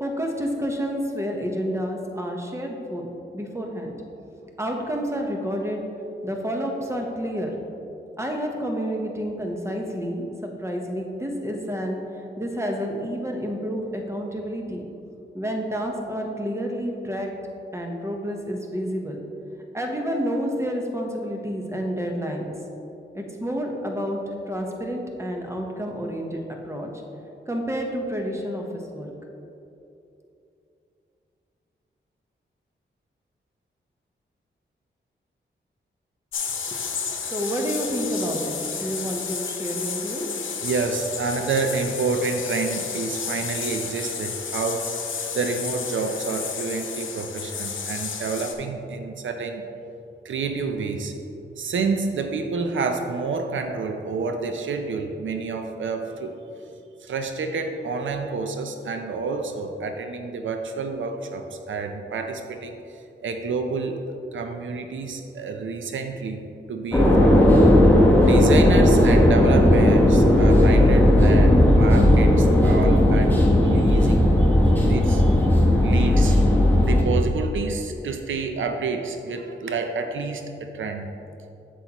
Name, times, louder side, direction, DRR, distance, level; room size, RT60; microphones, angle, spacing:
voice 1, 0.0-3.9 4.6-5.8 6.2-7.5 8.2-14.9 15.3-17.3 17.7-19.2 19.7-22.5 23.1-24.2 24.5-26.9 27.5-29.1 36.7-40.3, equal, 15° right, 1 dB, 1.0 m, -29 dB
sound 1, 36.3-48.5, left 6 dB, 85° left, 0.8 m, -32 dB
voice 2, 40.6-45.0 45.3-49.7 50.2-51.1 51.6-56.3 57.0-67.5 68.2-74.3 74.6-75.5 75.8-76.4 76.8-81.1, right 4 dB, 80° right, 6 dB, 0.5 m, -29 dB
sound 2, 66.9-77.0, left 1 dB, 10° left, 1.2 m, -16 dB
7.9 x 7.5 x 3.0 m, 2.8 s
wide cardioid pair, 85°, 20 cm